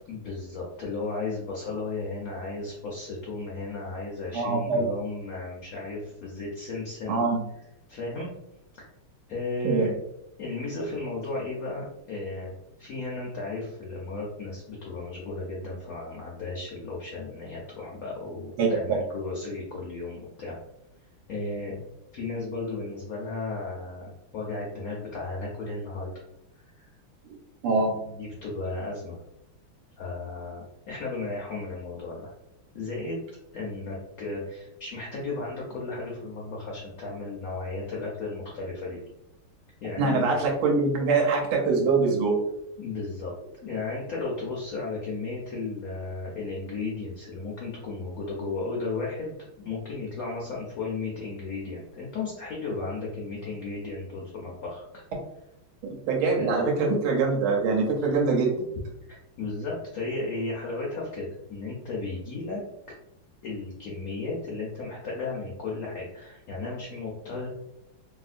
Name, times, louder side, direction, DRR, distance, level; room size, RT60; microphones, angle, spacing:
voice 1, 0.1-7.3 7.9-8.3 8.7-8.8 9.3-9.9 10.4-20.6 21.3-21.8 22.1-26.1 28.0-29.2 30.0-32.3 32.7-33.2 33.5-39.0 39.8-40.3 42.8-43.3 43.6-55.0 56.3-56.5 59.1-62.6 63.4-67.5, left 3 dB, 75° left, -3 dB, 0.8 m, -34 dB
voice 2, 4.3-4.8 7.1-7.4 9.6-9.9 18.6-19.0 27.2-27.4 27.6-28.0 40.0-42.4 55.8-58.6, right 4 dB, 80° right, 0 dB, 1.6 m, -24 dB
3.3 x 2.8 x 2.4 m, 0.85 s
omnidirectional pair, 2.3 m